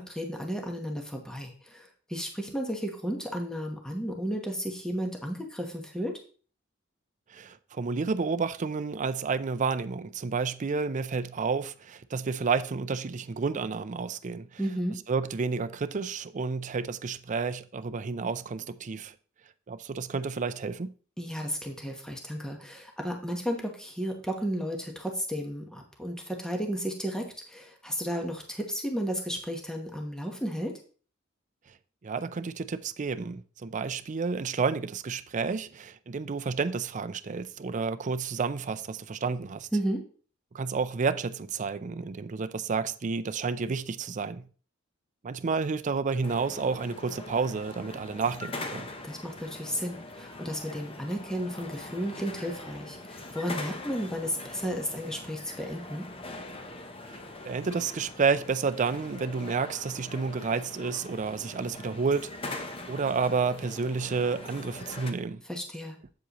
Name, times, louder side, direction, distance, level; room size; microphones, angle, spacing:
voice 1, 0.0-6.2 14.6-15.0 21.2-30.8 39.7-40.0 49.0-56.1 65.4-66.0, equal, 5° left, 1.0 m, -33 dB
voice 2, 7.3-14.6 15.1-19.1 19.7-20.9 32.0-39.7 40.5-44.5 45.2-48.9 57.1-57.2 57.4-65.4, right 5 dB, 40° right, 0.4 m, -30 dB
sound 1, 46.2-65.1, left 2 dB, 25° left, 0.8 m, -42 dB
8.1 x 7.5 x 3.0 m
head